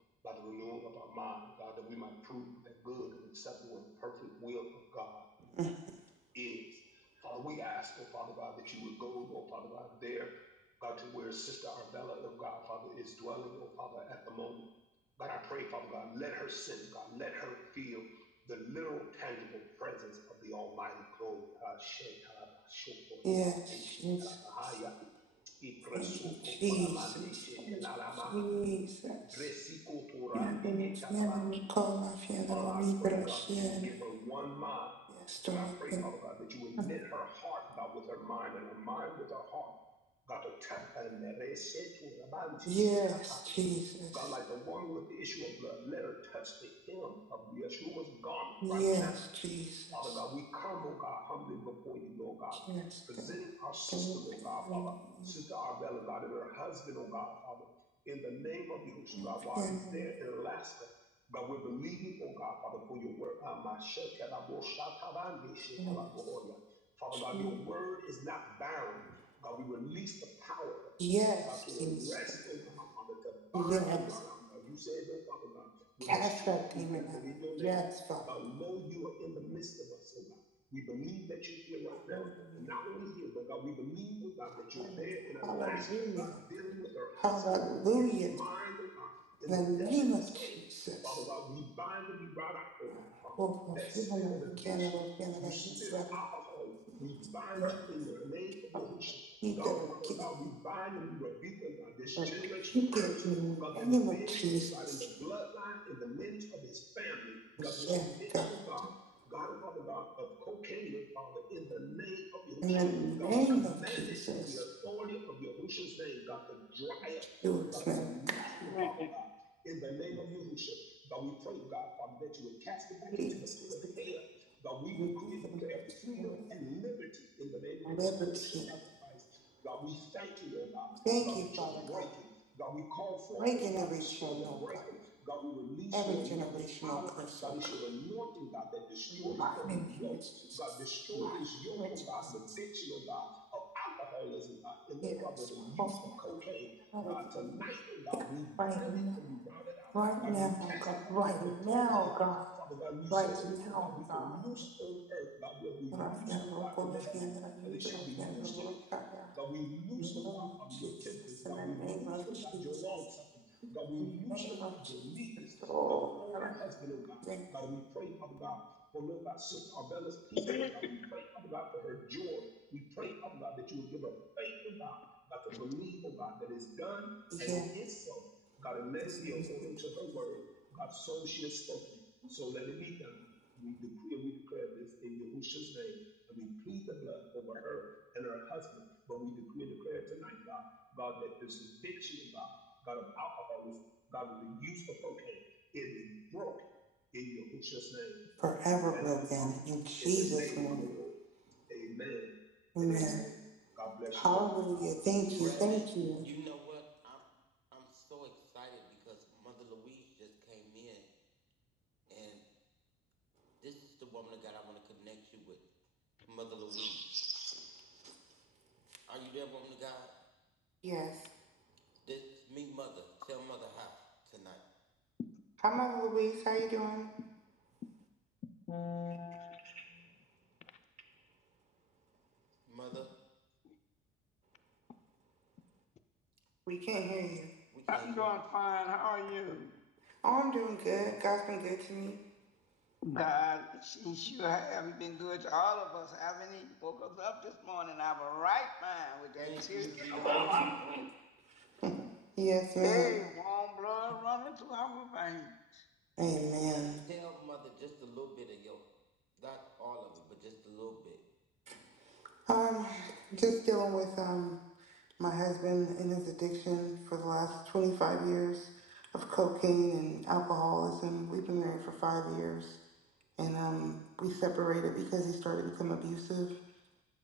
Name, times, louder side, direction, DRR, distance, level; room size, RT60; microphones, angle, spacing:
voice 1, 0.2-5.3 6.3-10.3 10.8-14.7 15.2-24.9 25.5-28.6 29.2-31.5 32.5-35.0 35.5-39.7 40.3-43.6 44.1-49.2 49.9-57.7 58.1-60.9 61.3-69.0 69.4-70.9 71.4-75.7 76.0-77.8 78.2-80.4 80.7-87.6 87.9-89.1 89.4-90.6 91.0-93.5 93.7-95.0 95.4-96.7 97.0-99.2 99.6-103.2 103.6-108.9 109.3-112.8 113.2-117.5 117.7-119.3 119.6-120.8 121.0-124.2 124.6-130.9 131.2-132.3 132.5-137.1 137.4-146.7 147.0-152.2 152.6-157.3 157.6-159.0 159.4-168.6 168.9-175.0 175.3-177.1 177.4-178.3 178.6-180.4 180.7-182.0 182.3-183.3 183.6-186.0 186.3-187.8 188.1-190.6 190.9-192.5 192.8-193.8 194.1-195.4 195.7-196.6 197.1-198.2 198.6-199.1 199.3-199.5 200.0-201.1 201.7-202.4 202.8-203.5 203.8-205.7, right 1 dB, 15° right, 3 dB, 1.0 m, -45 dB
voice 2, 23.2-24.4 25.9-27.9 28.3-29.5 30.3-33.9 35.3-36.1 36.8-36.9 42.7-44.3 48.6-50.2 52.7-53.0 53.9-54.2 54.7-54.9 55.2-55.3 59.1-59.3 59.6-60.1 65.8-66.0 67.1-67.6 71.0-72.2 73.5-74.2 76.0-77.2 77.6-78.3 82.1-82.7 84.8-85.0 85.4-86.4 87.2-88.3 89.5-91.2 93.4-96.0 96.9-97.0 97.5-97.7 99.4-100.1 102.2-102.3 102.7-105.1 107.6-108.5 112.6-114.6 117.4-118.1 118.3-118.8 123.2-123.3 124.9-125.1 125.5-125.6 126.2-126.4 127.8-128.6 131.1-132.1 133.4-134.6 135.9-137.5 139.1-139.9 140.5-140.6 141.1-141.4 141.8-141.9 145.0-145.1 145.8-145.9 146.9-147.5 148.6-149.2 149.9-152.4 153.1-154.3 155.9-159.3 160.0-160.9 161.4-162.4 164.0-164.9 165.7-166.5 167.2-167.4 177.3-177.7 179.1-179.4 198.4-200.8 202.7-203.3 204.1-206.3 216.7-217.5 218.0-218.1 220.8-221.3 225.6-227.1 229.6-229.8 236.7-237.5 240.2-242.2 250.0-251.0 251.6-252.1 252.4-253.1 256.2-257.0 261.7-261.8 262.1-262.2 262.5-272.8 273.4-276.6, right 4 dB, 45° right, 6 dB, 0.9 m, -35 dB
voice 3, 118.6-119.1 170.5-170.7 173.0-173.1 228.7-230.1 237.9-239.7 243.0-250.5 252.8-255.8, left 8 dB, 45° left, 9 dB, 0.5 m, -37 dB
voice 4, 205.3-205.9 206.2-207.2 207.7-211.1 212.1-212.4 213.6-215.6 216.3-217.2 219.1-220.2 222.0-224.6 232.7-233.1 237.7-238.4 249.4-250.4 257.1-258.8 259.4-261.2, right 6 dB, 70° right, 6 dB, 0.9 m, -49 dB
10.5 x 6.5 x 2.3 m, 1.0 s
cardioid pair, 110°, 17 cm